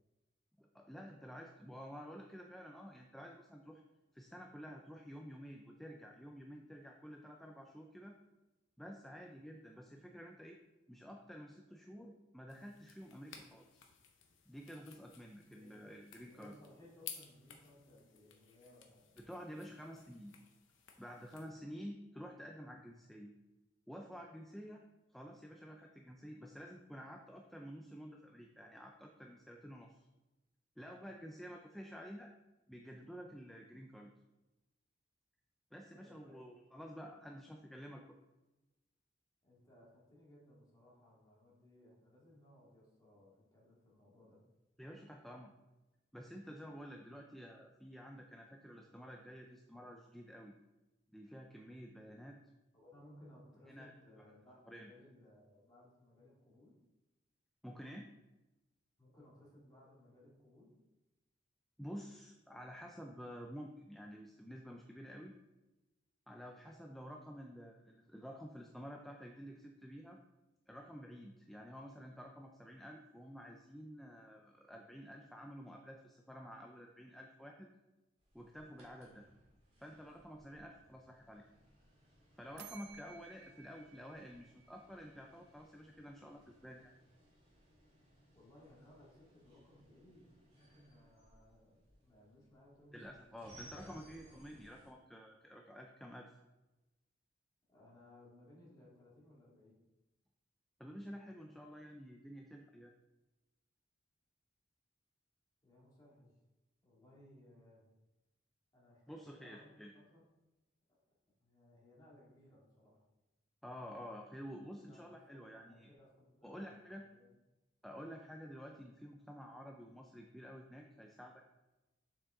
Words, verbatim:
لا انت لو عايز، ما انا بقول لك كده فعلا اه، يعني انت لو عايز مثلا تروح في السنه كلها تروح يوم يومين وترجع يوم يومين ترجع كل ثلاث اربع شهور كده، بس عادي جدا. بس الفكره ان انت ايه، مش اكتر من ست شهور ما دخلتش فيهم امريكا خالص، دي كده تسقط منك ال- الجرين كارد. انت قلت لي توصل الجرين كارد قد ايه؟ قد ايه ولا حاجه؟ بتقعد يا باشا خمس سنين، بعد خمس سنين تروح تقدم على الجنسيه، وافقوا على الجنسيه خلاص يا باشا بقى خدت الجنسيه. بس لازم تكون قعدت اكتر من نص المده في امريكا، يعني قعدت اكتر من سنتين ونص. لو بقى الجنسيه ما توافقش عليها بيجددوا لك الجرين كارد. بس يا باشا ايوه ايوه. و- وخلاص بقى محدش عارف يكلمك بقى. انت افدتني جدا بصراحه على المعلومات دي، احنا لازم نقعد يا اسطى نتكلم في الموضوع ده. يا باشا تحت امرك. بس انت زي ما بقول لك دلوقتي في عندك، انا فاكر الاستماره الجايه دي استماره جديده قوي، دي فيها كميه بيانات. هو انا ممكن هنا اترفض تبقى آه، بعد شهرين. مجال ال- بعد مجال القبول؟ ممكن ايه؟ ممكن اترفض بعد مجال القبول؟ بص على حسب، ممكن يعني بس بنسبه مش كبيره قوي. على حسب لو رقم ال- ال- الرقم في الاستماره بتاعتك دي اللي كسبت بيها الرقم بعيد. يعني هو مثلا انت رقمك سبعين ألف وهم عايزين آه، أربعين ألف، عملوا مقابلات في السفاره مع اول أربعين ألف واحد واكتفوا بالعدد ده. فانت لو رقمك سبعين ألف خلاص راحت عليك. فلو رقمك اول في الاول في الاوائل مش متاخر، انت يعتبر خلاص يا باشا كده ان شاء الله كسبان يعني. والله يعني انا لو كسبت برقم تاني ممكن ما ما يعملوش معايا ترمز؟ للاسف اه. انت رقمك ايه؟ طمني رقمك آه، ك- رقم ألف كام الف؟ انا ما بين ال ثلاثين وال أربعين. طب يا باشا لا حلو ان شاء الله، يعني الدنيا تلحق يعني. يا مسهل. والله آه، انا محتاج بص خير اقعد خير. افكر. آه، هي نقلة كبيرة بصراحة. اه اه خير، بص ان شاء الله حلوه افكر بعد يعني. كده اخد واقول لك حاجه، الحاجات. اقول لك حاجه دلوقتي، في مجتمع عربي ومصري كبير قوي هناك هيساعدك.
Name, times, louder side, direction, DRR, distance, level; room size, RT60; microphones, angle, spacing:
voice 1, 0.6-3.8 4.1-8.1 8.8-10.6 10.9-13.9 14.5-16.5 19.2-20.3 21.0-23.3 23.9-24.8 25.1-30.1 30.8-32.3 32.7-34.1 35.7-38.2 44.8-45.5 46.1-50.5 51.1-52.4 53.7-53.9 54.7-54.9 57.6-58.1 61.8-65.3 66.3-70.2 70.7-77.7 78.3-79.2 79.8-81.4 82.4-86.9 92.9-96.4 100.8-102.9 109.1-109.9 113.6-115.9 116.4-117.0 117.8-121.4, equal, ahead, 2 dB, 0.4 m, -51 dB
sound 1, 12.5-21.5, left 8 dB, 85° left, 0.9 m, -56 dB
voice 2, 15.5-16.0 16.2-19.2 19.6-19.8 35.9-36.5 39.4-44.4 52.7-56.8 59.0-60.7 79.0-79.2 88.3-93.4 93.7-94.6 97.7-99.8 105.6-106.3 106.8-107.8 108.7-110.3 111.4-113.1 114.8-117.4, left 1 dB, 20° left, -6 dB, 2.3 m, -62 dB
sound 2, 78.2-94.9, equal, 35° right, 2.2 m, -64 dB
sound 3, 82.6-85.3, right 8 dB, 55° right, 0.4 m, -57 dB
6.8 x 5.8 x 3.7 m, 1.1 s
head